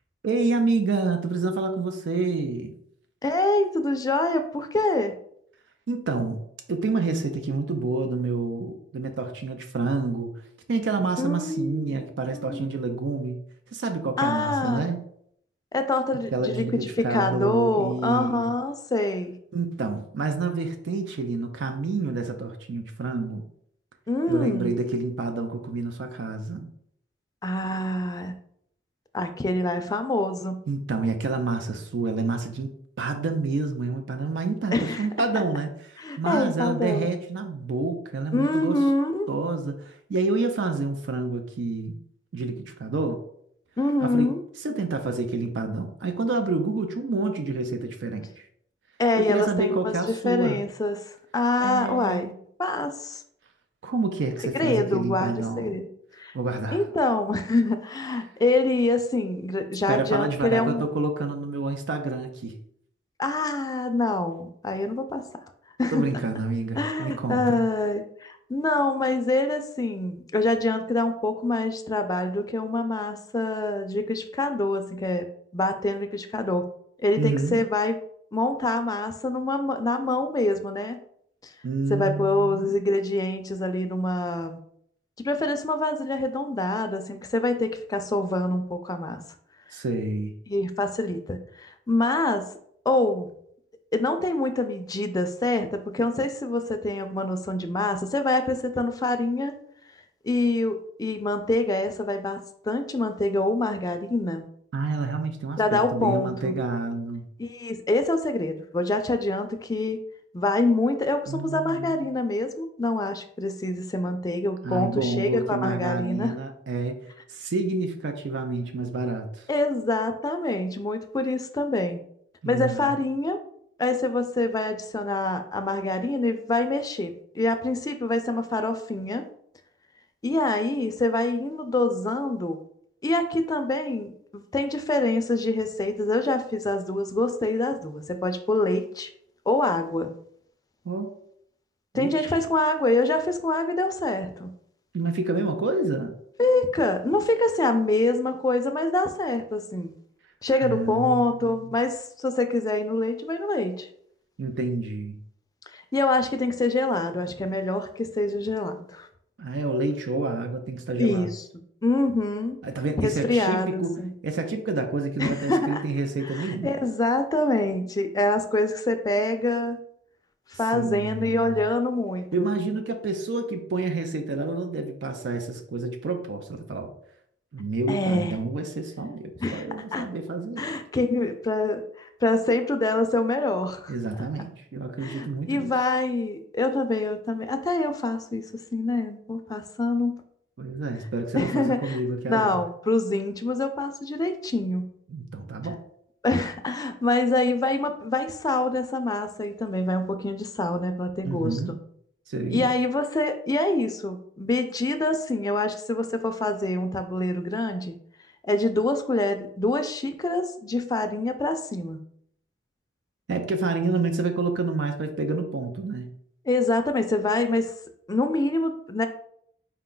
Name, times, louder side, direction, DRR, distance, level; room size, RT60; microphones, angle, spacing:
voice 1, 0.2-2.8 5.9-6.4 6.7-10.4 10.7-13.4 13.7-15.1 16.3-18.5 19.5-23.5 24.3-26.7 30.7-38.9 39.3-41.9 42.3-43.2 44.0-44.3 44.6-48.5 49.2-50.6 51.6-52.3 53.8-55.8 56.3-56.8 59.9-62.6 65.9-67.6 77.2-77.7 81.6-82.7 89.7-90.3 104.7-107.3 111.3-112.1 114.6-119.5 122.4-122.9 140.9-141.1 141.9-142.3 144.9-146.1 150.6-151.6 154.4-155.2 159.4-161.3 162.6-166.7 170.7-171.5 172.3-176.9 177.5-180.7 183.9-185.7 190.6-192.6 195.1-195.8 201.2-201.8 202.3-202.7 213.3-216.1, right 3 dB, 80° right, 6 dB, 0.4 m, -28 dB
voice 2, 3.2-5.2 11.2-12.0 12.3-12.7 14.2-14.9 15.7-19.3 24.1-24.7 27.4-28.3 29.1-30.6 34.7-35.1 36.0-37.1 38.3-39.3 43.8-44.4 49.0-49.9 50.2-51.0 51.3-52.3 52.6-53.2 54.5-55.9 56.2-56.3 56.7-60.8 63.2-65.2 65.8-66.1 66.8-75.3 75.5-76.6 77.0-78.0 78.3-81.0 81.9-84.6 85.2-89.2 90.5-92.5 92.9-93.3 93.9-99.6 100.2-104.4 105.6-106.5 107.4-110.0 110.3-116.3 119.5-122.0 122.5-123.4 123.8-129.3 130.2-132.6 133.0-139.1 139.5-140.1 141.9-144.5 146.4-149.9 150.4-153.9 155.7-159.1 161.0-161.4 161.8-162.6 163.0-164.1 165.2-165.8 166.2-169.8 170.5-172.5 177.9-178.4 179.4-180.1 180.6-184.2 185.0-188.4 188.7-190.2 191.3-192.0 192.3-194.9 196.2-201.6 202.5-207.9 208.4-212.0 216.5-217.7 218.1-219.1, left 2 dB, 20° left, 8 dB, 0.3 m, -25 dB
4.5 x 2.2 x 3.8 m, 0.67 s
head